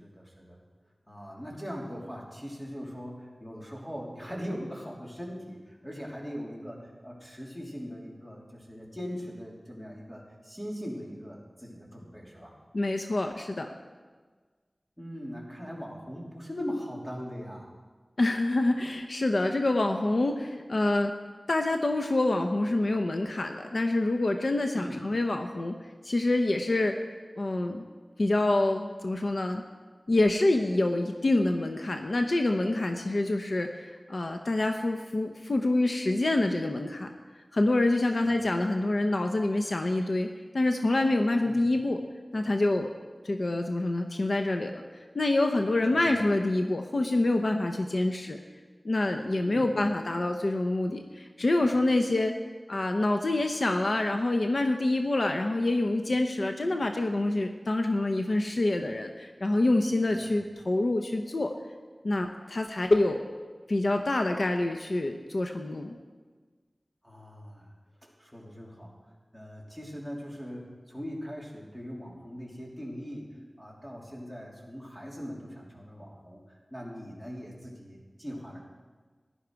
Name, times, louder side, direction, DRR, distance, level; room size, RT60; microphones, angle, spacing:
voice 1, 0.0-0.6 1.1-12.5 15.0-17.7 24.7-25.0 38.2-38.3 41.4-41.6 45.9-46.1 49.5-49.7 60.2-60.3 67.0-67.7 68.0-68.9 69.3-73.3 73.6-76.4 76.7-78.6, equal, 10° left, -3 dB, 3.2 m, -40 dB
voice 2, 12.7-13.7 18.2-21.1 21.5-25.8 26.0-26.9 27.4-27.8 28.2-29.6 30.1-37.1 37.5-40.3 40.5-42.0 42.3-42.9 43.2-44.8 45.1-48.4 48.8-52.3 52.7-61.5 62.0-63.2 63.7-65.9, left 2 dB, 70° left, 5 dB, 0.8 m, -26 dB
15.5 x 11.5 x 4.8 m, 1.4 s
wide cardioid pair, 65°, 0 cm